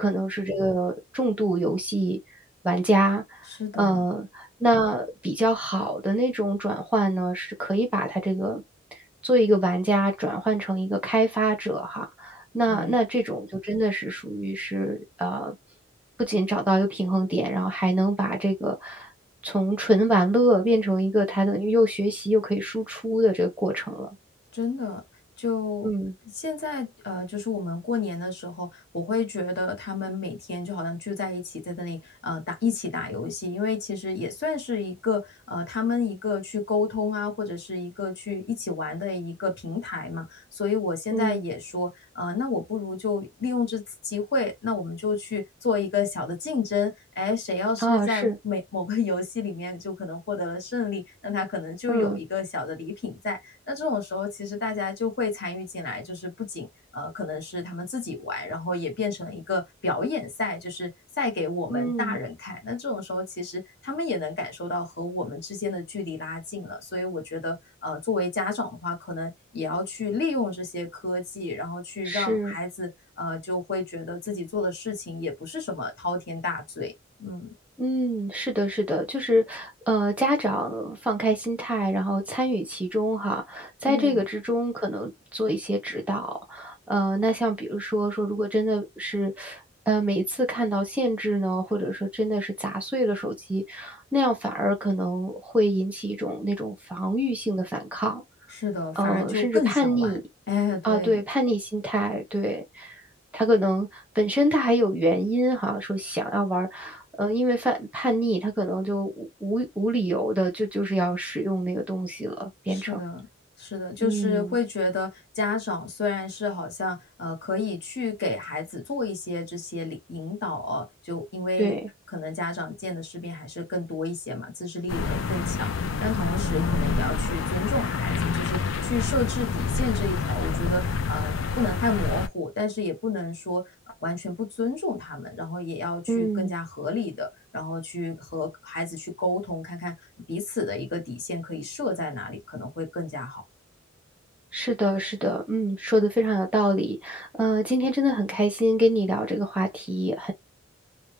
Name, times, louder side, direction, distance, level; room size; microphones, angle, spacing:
voice 1, 0.0-2.2 2.6-3.4 3.8-8.6 9.2-15.5 16.2-19.1 19.4-24.1 25.8-26.1 41.1-41.4 47.8-48.4 51.9-52.2 61.7-62.2 72.0-72.5 77.8-89.6 89.9-98.2 99.0-100.2 100.8-103.0 103.3-113.0 114.0-114.5 121.6-121.8 136.1-136.5 144.5-150.3, right 1 dB, 5° right, 0.7 m, -25 dB
voice 2, 3.6-4.0 12.7-12.9 24.5-25.0 25.4-25.9 26.4-76.9 77.2-77.5 83.9-84.2 98.5-100.2 100.5-101.2 112.7-113.3 113.6-121.8 122.1-133.7 134.0-140.0 140.3-143.4, left 3 dB, 55° left, 1.0 m, -30 dB
sound 1, 124.9-132.3, left 5 dB, 75° left, 0.4 m, -27 dB
2.4 x 2.1 x 2.9 m
head